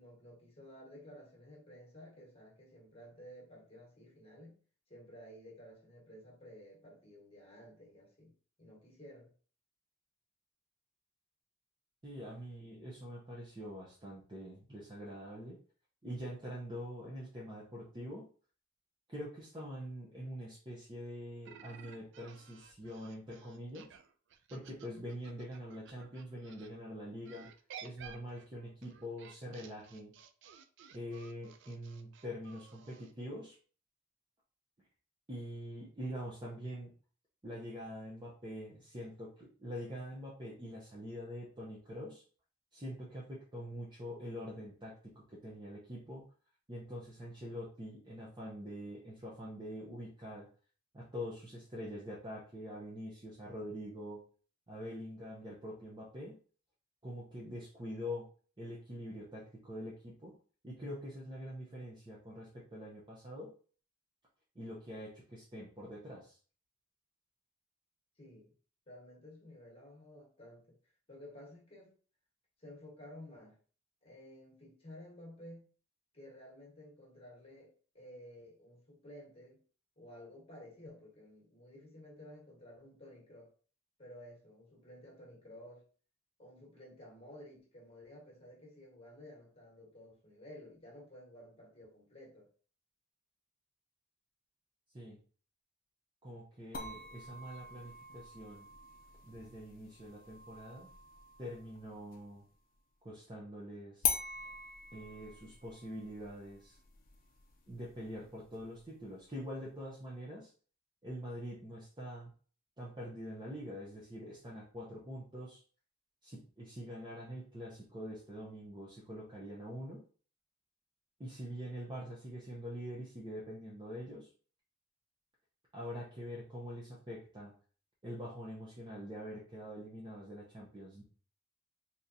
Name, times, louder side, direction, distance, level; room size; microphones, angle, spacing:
voice 1, 0.0-4.6 4.9-8.3 8.6-9.3 68.2-68.5 68.9-71.9 72.6-73.6 74.0-75.7 76.1-79.6 80.0-83.5 84.0-85.9 86.4-92.5, left 1 dB, 30° left, 1.2 m, -54 dB
voice 2, 12.0-15.6 16.0-18.3 19.1-23.9 24.5-27.5 27.8-30.1 30.9-33.6 35.3-36.9 37.4-42.2 42.7-46.2 46.7-50.5 50.9-54.2 54.7-56.4 57.0-58.3 58.6-60.4 60.6-63.5 64.5-66.4 94.9-95.2 96.2-98.7 99.2-100.9 101.4-102.5 103.0-104.1 104.9-106.8 107.7-110.5 111.0-112.3 112.8-115.6 116.2-120.0 121.2-124.3 125.7-127.5 128.0-131.0, equal, 25° right, 0.7 m, -45 dB
sound 1, 21.4-26.7 27.2-33.1, right 8 dB, 60° right, 0.4 m, -55 dB
sound 2, 96.7-102.3 104.0-109.0, left 6 dB, 45° left, 0.5 m, -43 dB
3.7 x 2.8 x 2.7 m
head